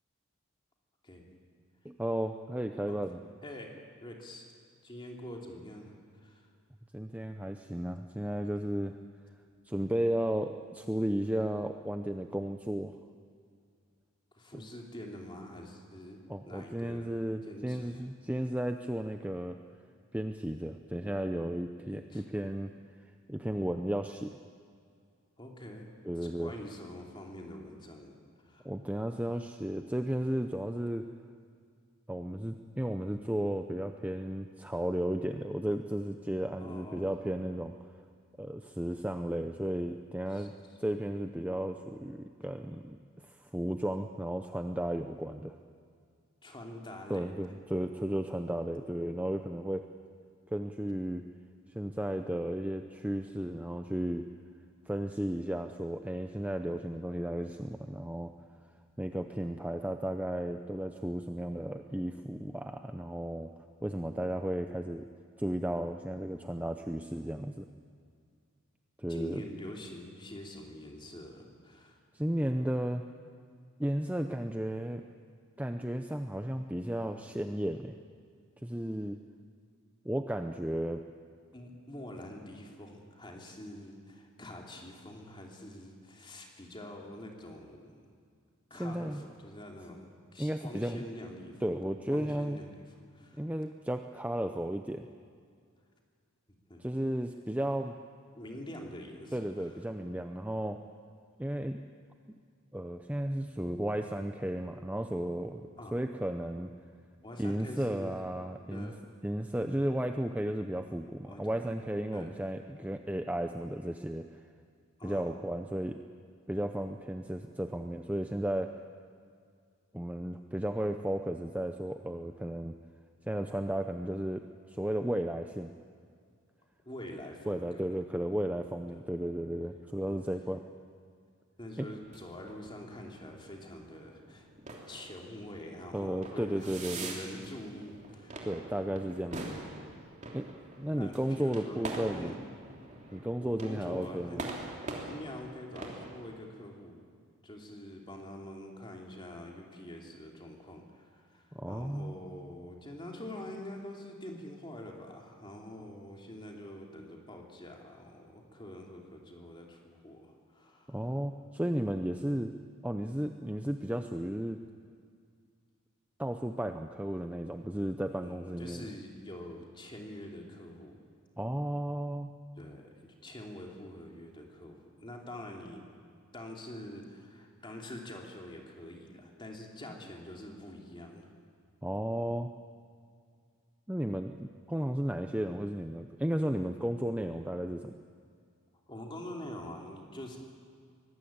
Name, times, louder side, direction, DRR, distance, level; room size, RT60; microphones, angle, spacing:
voice 1, 1.8-3.2 6.9-9.0 9.7-13.0 14.5-14.6 16.3-19.6 20.1-22.7 23.3-24.4 26.0-26.5 28.6-31.0 32.1-37.7 38.4-40.5 40.8-43.0 43.2-45.5 47.1-49.8 50.5-51.2 51.7-54.2 54.9-58.3 59.0-63.5 63.8-65.1 65.4-67.7 69.0-69.4 72.1-73.0 73.8-75.0 75.6-78.0 78.6-79.2 80.0-81.0 88.8-89.2 90.4-91.0 91.6-92.6 93.4-95.1 96.8-98.0 99.3-100.8 101.4-101.8 102.7-106.7 107.4-108.9 109.2-114.3 115.0-116.0 116.5-118.7 119.9-122.7 123.3-125.7 127.5-130.6 131.8-131.9 135.9-137.1 138.4-139.6 140.3-140.5 140.8-142.3 143.1-144.4 151.5-152.1 160.9-162.5 162.8-164.6 166.2-168.9 171.4-172.3 181.8-182.5 183.9-187.9, right 1 dB, 5° right, 6 dB, 0.6 m, -34 dB
voice 2, 3.4-4.5 4.8-5.9 6.2-6.5 14.3-16.2 16.4-17.1 17.5-18.1 21.9-22.2 25.4-25.9 26.2-28.6 36.6-37.0 40.3-40.5 46.4-47.3 48.5-48.6 69.1-72.0 81.5-88.1 88.7-91.7 92.1-92.8 93.1-93.4 96.7-96.8 98.3-99.7 105.8-106.0 107.2-108.2 108.7-109.0 111.2-111.6 112.1-112.3 115.0-115.3 126.8-127.9 128.9-129.1 130.1-130.2 131.6-134.5 134.9-138.5 141.0-141.8 142.2-142.4 143.1-144.5 145.0-147.0 147.4-161.0 168.1-171.0 172.6-175.8 176.3-181.3 188.9-190.4, left 1 dB, 20° left, 1 dB, 3.1 m, -45 dB
sound 1, 131.9-146.2, right 2 dB, 35° right, 3.1 m, -44 dB
24.0 x 19.0 x 8.8 m, 2.2 s
head